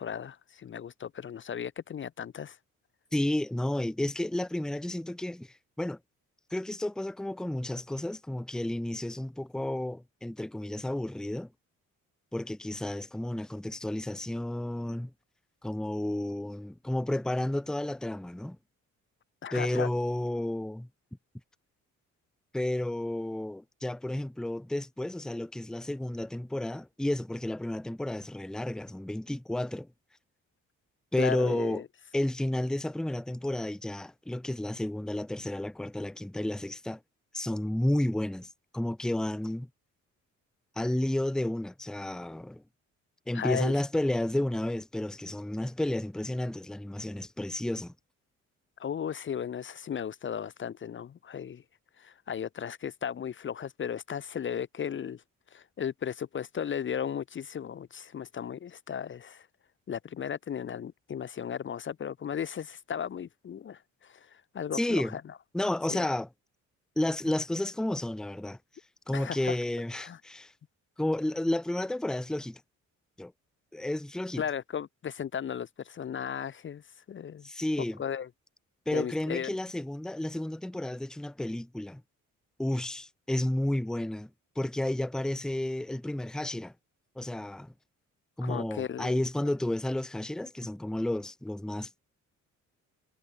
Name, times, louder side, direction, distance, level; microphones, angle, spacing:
voice 1, 0.0-2.6 19.4-19.9 31.2-31.9 43.3-43.7 48.8-51.6 52.0-55.2 55.5-59.5 59.9-65.2 65.9-66.1 69.1-69.6 70.0-70.2 74.4-76.8 77.1-77.5 78.0-78.3 78.9-79.5 88.4-89.2, left 8 dB, 40° left, 0.7 m, -35 dB
voice 2, 3.1-6.0 6.5-11.5 12.3-15.1 15.6-18.6 19.5-20.9 22.5-29.9 31.1-31.8 32.1-37.0 37.3-39.7 40.8-42.6 43.3-47.9 64.7-65.2 65.5-66.3 67.0-68.6 69.1-70.5 71.0-72.6 73.2-73.3 73.7-74.4 77.4-78.0 78.9-82.0 82.6-84.3 84.6-86.7 87.2-87.7 88.4-92.0, left 1 dB, ahead, 0.7 m, -31 dB
cardioid pair, 90°, 30 cm